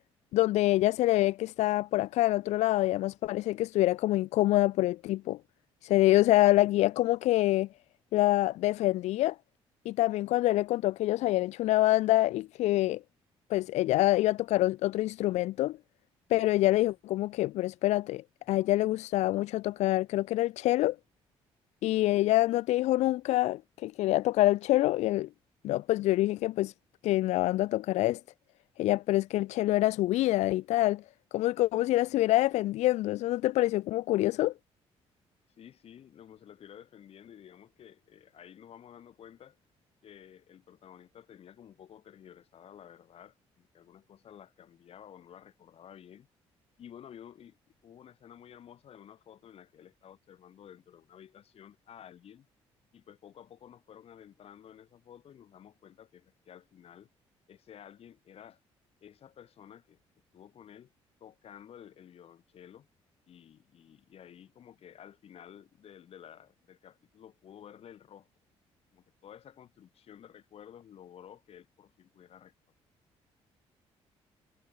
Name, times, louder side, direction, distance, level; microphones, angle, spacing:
voice 1, 0.3-5.4 5.8-7.7 8.1-9.4 9.8-13.0 13.5-15.8 16.3-21.0 21.8-25.3 25.6-26.7 27.0-28.2 28.8-31.0 31.3-34.5, left 16 dB, 85° left, 0.8 m, -26 dB
voice 2, 35.6-39.6 40.0-46.3 46.8-47.6 47.8-52.5 52.9-57.1 57.5-58.6 59.0-60.0 60.3-60.9 61.2-62.9 63.3-68.3 68.9-72.5, left 9 dB, 60° left, 5.3 m, -52 dB
cardioid pair, 90°, 11 cm